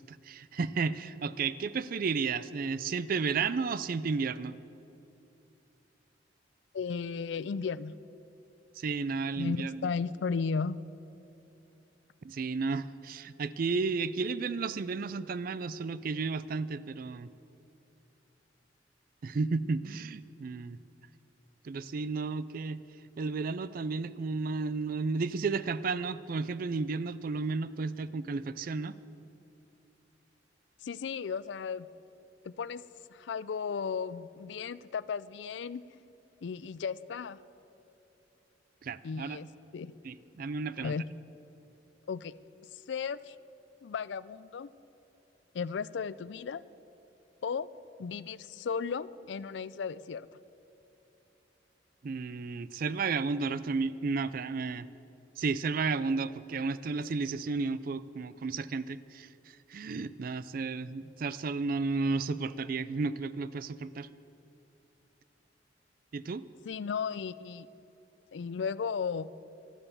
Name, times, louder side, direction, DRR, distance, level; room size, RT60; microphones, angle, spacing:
voice 1, 0.0-4.6 8.8-9.9 12.2-17.3 19.2-20.8 21.6-22.8 23.2-28.9 38.8-39.4 40.0-40.9 52.0-54.9 55.4-64.1 66.1-66.4, right 4 dB, 50° right, 16 dB, 0.4 m, -33 dB
voice 2, 6.7-7.9 9.4-10.8 30.8-31.9 32.4-32.8 33.1-35.8 36.4-37.4 39.0-39.9 40.8-41.0 42.1-42.3 42.9-43.4 43.8-44.7 45.5-46.6 47.4-47.7 48.0-50.3 66.7-67.7 68.3-69.3, left 5 dB, 70° left, 18 dB, 0.4 m, -35 dB
12.5 x 12.0 x 7.1 m, 2.9 s
head